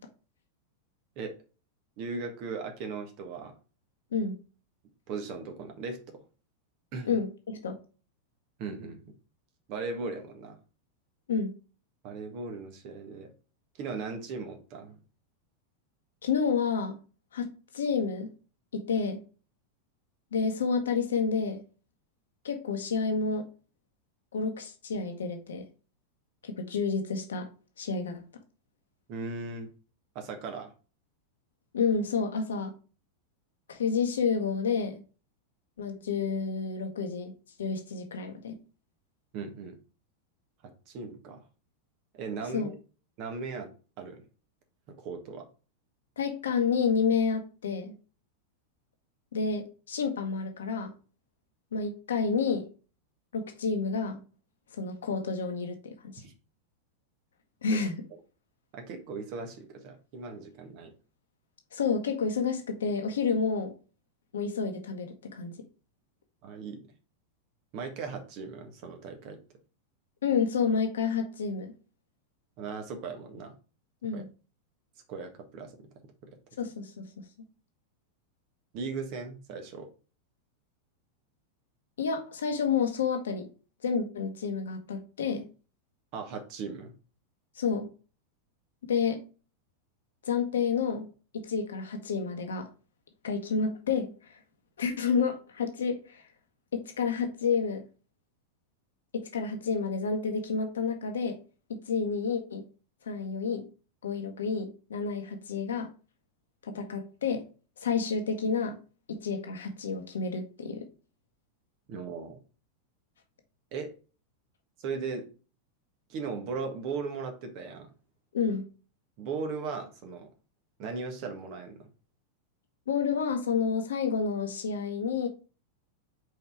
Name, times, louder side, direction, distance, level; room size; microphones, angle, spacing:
voice 1, 2.0-3.5 5.1-6.2 6.9-7.1 8.6-9.0 9.7-10.6 12.0-13.3 13.8-15.0 29.1-29.7 30.1-30.7 39.3-39.8 40.6-41.4 42.1-42.7 43.2-43.7 44.0-44.2 44.9-45.4 56.2-56.3 57.7-57.8 58.7-60.9 66.4-66.9 67.7-69.4 72.6-73.5 74.1-74.2 75.1-75.9 76.2-76.4 78.7-79.9 86.1-86.9 111.9-112.4 113.7-113.9 114.8-115.3 116.1-117.9 119.2-120.3 120.8-121.9, right 4 dB, 45° right, 1.4 m, -38 dB
voice 2, 7.0-7.8 11.3-11.5 16.2-17.0 17.3-18.3 18.7-19.2 20.3-21.6 22.4-23.5 24.3-25.7 26.4-27.5 27.8-28.2 31.7-32.7 33.7-35.0 35.8-37.3 37.6-38.5 42.5-42.7 46.2-48.0 49.3-50.9 51.7-52.7 53.3-54.2 54.7-56.2 57.6-57.9 61.7-63.7 64.3-65.5 70.2-71.7 74.0-74.3 76.6-77.2 82.0-83.5 83.8-85.5 87.6-87.9 88.9-89.2 90.2-91.1 91.3-92.7 93.2-94.4 94.8-96.2 96.7-97.8 99.1-101.4 101.7-102.6 103.0-103.6 104.0-105.9 106.6-107.5 107.8-108.8 109.1-110.9 118.3-118.6 122.9-125.3, left 5 dB, 65° left, 1.2 m, -30 dB
5.0 x 4.3 x 4.5 m
figure-of-eight pair, 90°, 0 cm